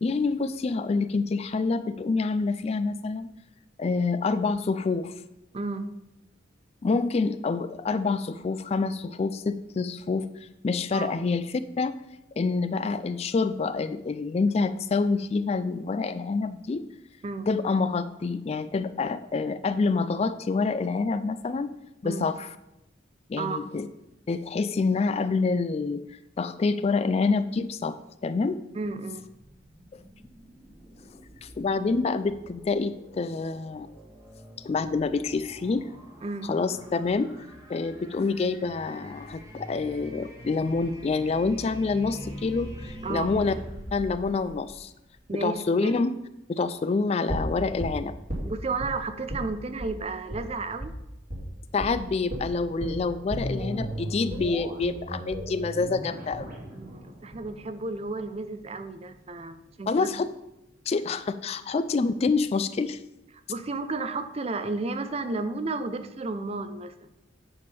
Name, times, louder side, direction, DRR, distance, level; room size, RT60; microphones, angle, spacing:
voice 1, 0.0-3.3 3.8-5.1 6.8-10.3 10.6-11.5 11.8-12.0 12.4-16.8 17.5-21.7 22.0-22.5 23.3-23.9 24.3-26.1 26.4-28.6 29.9-30.0 31.4-33.9 34.6-35.8 36.4-37.3 37.7-43.5 43.9-44.9 45.4-46.1 46.5-48.1 51.7-56.5 59.9-60.3 60.9-63.0, left 4 dB, 35° left, 12 dB, 0.3 m, -27 dB
voice 2, 5.5-5.9 10.9-11.1 17.2-17.5 22.0-22.2 23.4-23.7 28.7-29.3 36.2-36.5 43.0-43.3 45.3-45.9 48.4-50.9 56.7-60.1 63.5-67.1, right 3 dB, 35° right, 10 dB, 0.5 m, -32 dB
sound 1, 29.2-45.4, equal, 15° right, 1.4 m, -45 dB
sound 2, 47.3-48.9 49.3-49.5 49.8-49.9 50.3-50.4 50.8-50.9 51.3-51.5 51.8-51.9 52.3-58.3 58.6-58.7, equal, 50° right, 2.6 m, -35 dB
9.3 x 3.6 x 6.8 m, 0.92 s
head